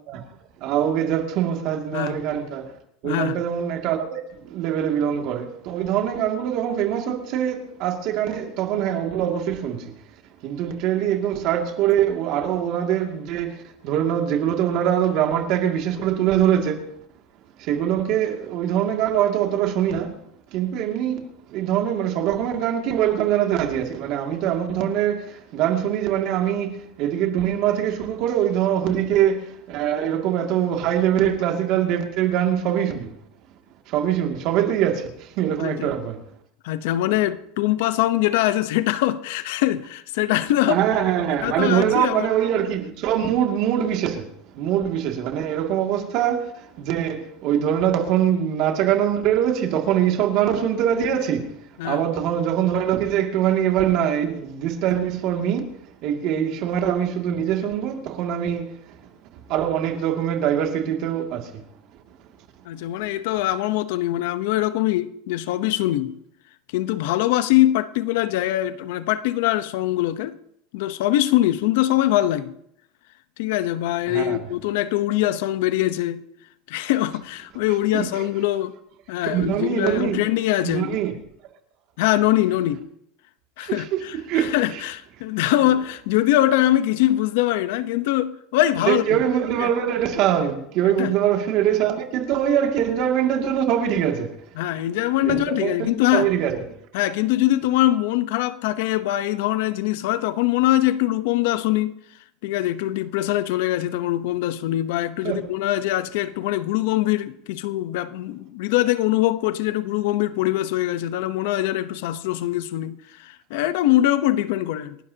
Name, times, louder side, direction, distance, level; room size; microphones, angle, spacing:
voice 1, 0.6-2.8 3.0-9.9 10.4-16.9 17.6-20.2 20.5-33.1 33.9-36.2 40.7-51.5 51.8-61.6 74.1-74.4 77.9-78.2 79.3-80.3 80.6-81.1 83.6-84.8 88.9-94.4 95.2-96.6 105.2-105.4, right 10 dB, 50° right, 2.4 m, -23 dB
voice 2, 3.0-3.4 35.6-35.9 36.6-40.8 41.4-42.3 51.8-52.0 62.6-66.2 66.7-70.4 70.7-72.6 73.4-76.2 76.7-78.7 79.1-81.0 82.0-82.8 83.6-89.2 89.6-89.7 91.0-91.1 94.6-96.3 96.9-101.9 102.4-115.0, left 14 dB, 70° left, 0.9 m, -23 dB
28.5 x 12.0 x 2.9 m
supercardioid pair, 155°, 0 cm